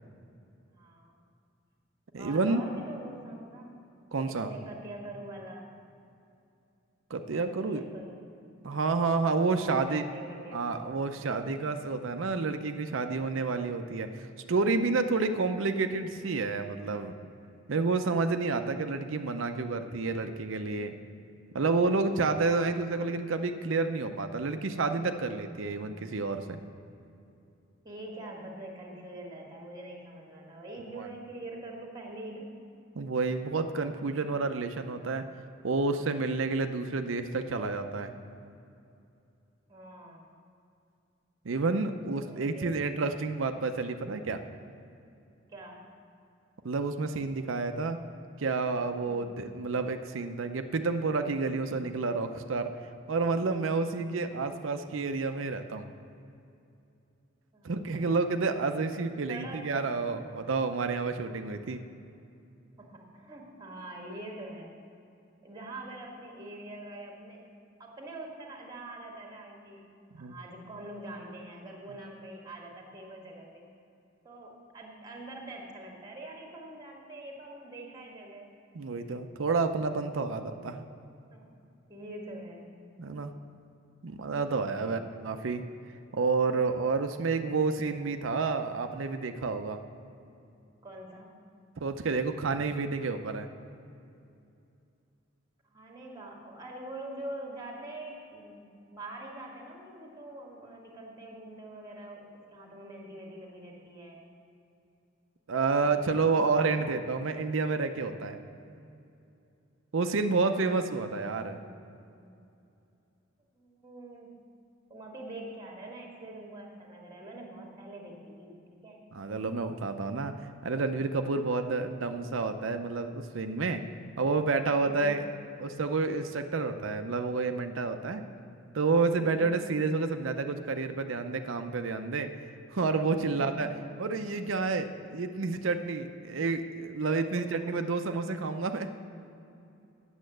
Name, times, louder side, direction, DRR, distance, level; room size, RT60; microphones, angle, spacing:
voice 1, 0.7-1.2 2.2-3.8 4.2-5.7 7.5-8.2 9.6-10.8 11.3-11.5 22.5-22.7 27.8-32.5 39.7-40.2 41.9-42.8 45.5-45.8 49.1-49.3 53.8-53.9 57.5-57.9 58.7-58.8 59.3-59.8 62.8-64.8 65.4-67.4 67.8-69.8 70.2-73.6 74.2-78.5 81.3-81.5 81.9-82.7 84.4-85.0 90.8-91.3 95.6-104.2 105.7-106.9 113.5-114.3 114.9-119.0 121.5-121.6 124.8-125.1 129.2-129.5 133.3-133.5 137.2-137.4, right 1 dB, 20° right, 0 dB, 1.7 m, -44 dB
voice 2, 2.1-2.6 4.1-4.5 7.1-7.8 8.6-10.0 10.5-17.1 17.7-20.9 21.5-26.6 33.0-35.2 35.6-38.1 41.4-44.4 46.6-48.0 48.4-52.7 53.1-55.8 57.6-61.8 70.1-70.4 78.7-80.8 83.0-83.3 84.0-85.6 86.1-89.8 91.8-93.5 105.5-108.4 109.9-111.6 119.1-120.3 120.6-123.8 124.2-125.3 125.6-128.2 128.7-132.3 132.7-133.7 134.0-138.9, right 4 dB, 85° right, 8 dB, 0.6 m, -29 dB
8.6 x 7.2 x 7.8 m, 2.6 s
head